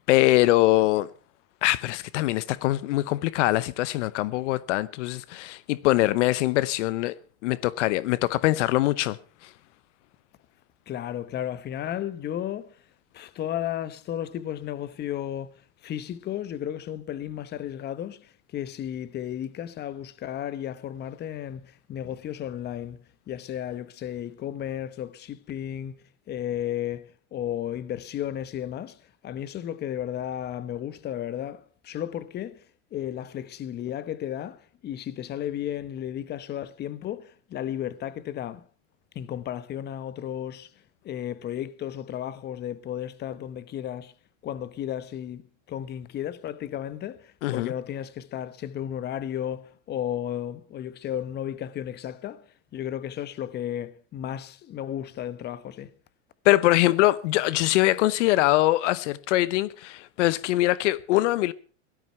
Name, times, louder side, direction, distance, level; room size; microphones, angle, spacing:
voice 1, 0.1-1.1 1.6-7.1 7.4-9.5 47.4-47.7 56.4-61.5, left 17 dB, 65° left, 0.9 m, -23 dB
voice 2, 10.9-12.7 13.1-15.6 15.8-23.0 23.3-26.0 26.3-27.1 27.3-29.0 29.2-32.6 32.9-38.6 39.1-40.7 41.0-44.1 44.4-45.4 45.7-52.4 52.7-55.9, left 10 dB, 25° left, 1.1 m, -33 dB
17.0 x 13.0 x 5.7 m
supercardioid pair, 140°, 39 cm